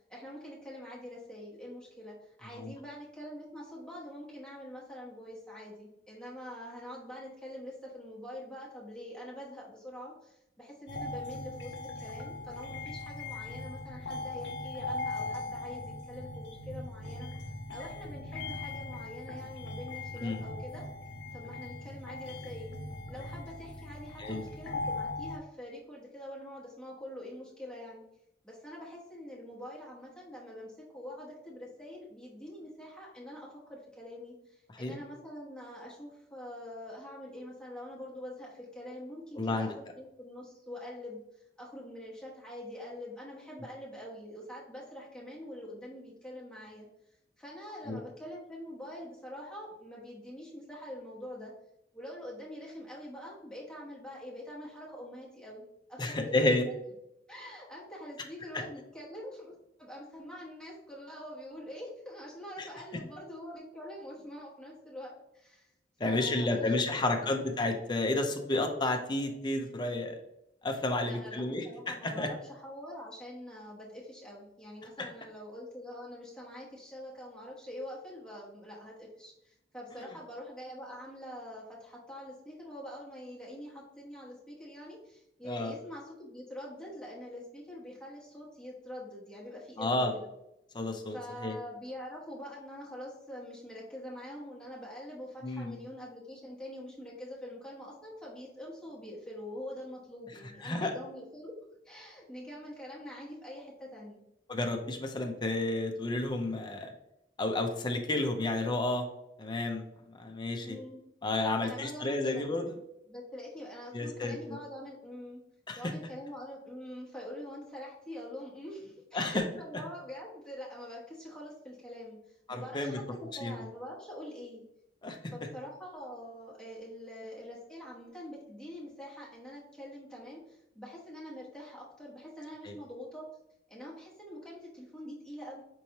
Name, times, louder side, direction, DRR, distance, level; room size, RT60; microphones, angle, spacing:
voice 1, 0.1-17.3 17.7-20.8 21.3-22.7 23.1-28.0 28.4-41.2 41.6-46.9 47.4-51.5 51.9-55.6 55.9-56.7 57.3-65.7 66.0-67.3 71.0-90.3 91.1-101.5 101.8-104.2 110.6-111.0 111.5-112.5 113.1-115.4 115.7-122.2 122.5-124.6 125.3-133.3 133.7-135.6, left 1 dB, 5° left, -5 dB, 1.1 m, -45 dB
sound 1, 10.9-25.4, left 2 dB, 80° left, 0.8 m, -40 dB
voice 2, 39.4-39.7 47.9-48.0 56.0-56.6 62.6-62.7 66.0-70.2 70.6-72.3 75.0-75.1 85.4-85.7 89.8-90.1 90.7-91.2 91.4-91.6 95.4-95.8 100.6-100.9 104.5-106.9 107.4-109.1 109.4-110.8 111.2-112.7 113.9-114.6 115.7-115.9 119.1-119.5 119.7-119.8 122.5-123.0 123.4-123.5 125.0-125.2 132.6-132.7, left 2 dB, 25° left, 4 dB, 0.6 m, -31 dB
5.3 x 3.2 x 2.8 m, 0.83 s
head